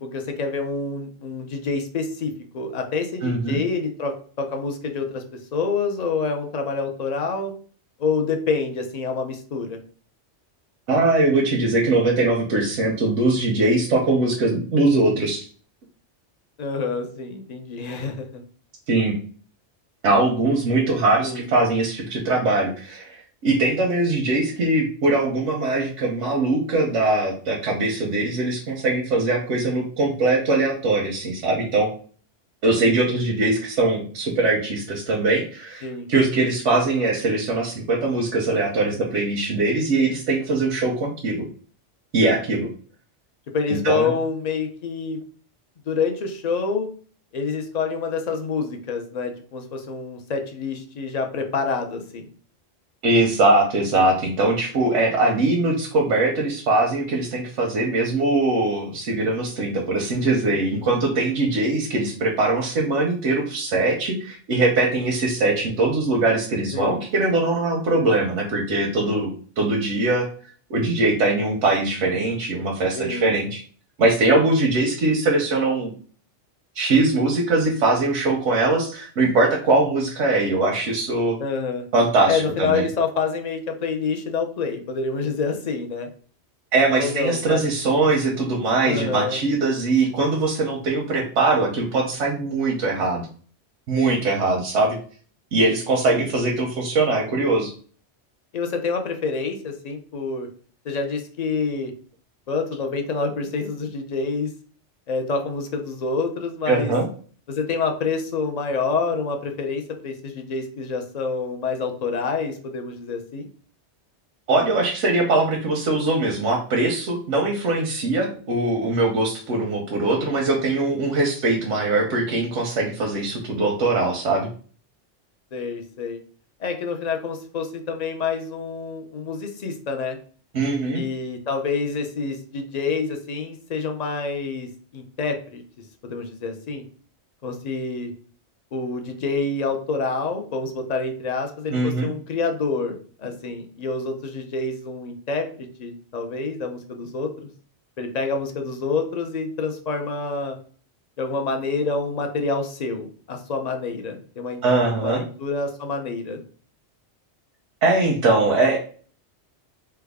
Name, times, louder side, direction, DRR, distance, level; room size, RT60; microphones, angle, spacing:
voice 1, 0.0-5.2 5.5-7.5 8.0-9.8 16.6-18.4 21.2-21.5 35.8-36.1 43.5-45.2 45.9-46.9 47.3-52.3 60.4-60.9 66.7-67.0 73.0-73.3 81.4-81.9 82.3-86.1 87.0-87.6 88.8-89.4 93.9-94.2 98.5-100.5 100.8-101.9 102.5-104.5 105.1-106.9 107.5-113.5 125.5-126.2 126.6-130.2 130.9-135.6 136.0-136.8 137.4-138.1 138.7-147.5 148.0-150.6 151.2-156.4, left 4 dB, 50° left, 4 dB, 0.5 m, -27 dB
voice 2, 3.2-3.6 10.9-15.5 18.9-19.1 20.0-31.9 32.6-41.4 42.1-42.7 43.7-44.1 53.0-70.3 70.7-73.6 74.0-75.9 76.7-81.4 81.9-82.8 86.7-93.3 93.9-95.0 95.5-97.7 106.7-107.0 114.5-124.5 130.5-131.0 141.7-142.1 154.6-155.2 157.8-158.8, right 2 dB, 90° right, 0 dB, 1.0 m, -21 dB
3.4 x 2.1 x 3.4 m, 0.43 s
omnidirectional pair, 1.2 m